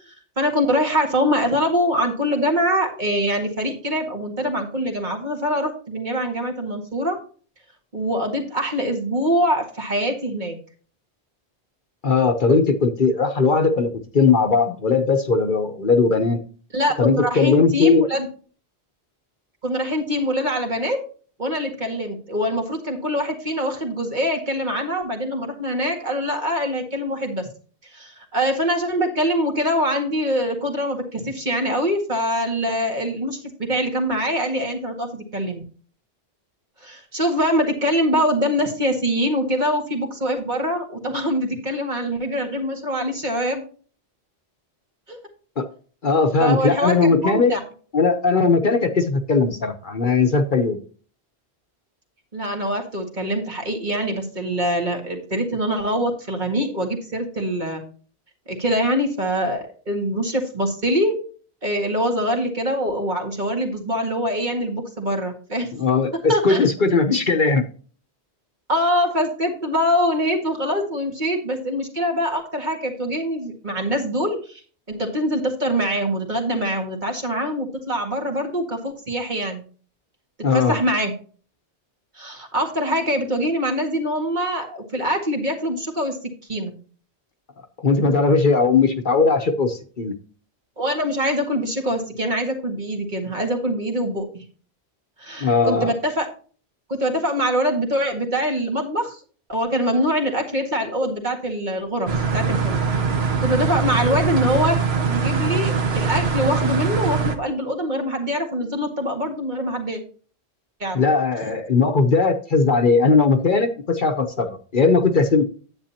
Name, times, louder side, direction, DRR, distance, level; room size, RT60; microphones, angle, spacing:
voice 1, 0.4-7.2 7.9-10.6 16.7-18.3 19.6-21.0 21.4-27.5 27.8-33.4 33.7-35.6 36.8-43.6 45.1-45.2 46.4-47.6 52.3-57.8 58.5-61.2 61.6-65.7 66.3-66.7 68.7-74.6 74.9-79.6 80.5-81.1 82.2-86.2 86.5-86.7 90.8-94.4 95.2-96.3 96.9-99.2 99.5-102.8 103.4-104.8 105.1-110.0 110.8-111.1, equal, 45° right, 1 dB, 2.1 m, -24 dB
voice 2, 12.0-16.4 17.0-18.0 45.6-45.7 46.0-47.6 47.9-50.8 65.7-67.7 80.4-80.8 87.8-90.1 95.4-95.9 110.9-115.4, left 4 dB, 50° left, 5 dB, 1.1 m, -18 dB
sound 1, 102.1-107.4, right 5 dB, 70° right, 1.3 m, -22 dB
10.0 x 8.5 x 2.9 m, 0.40 s
omnidirectional pair, 1.1 m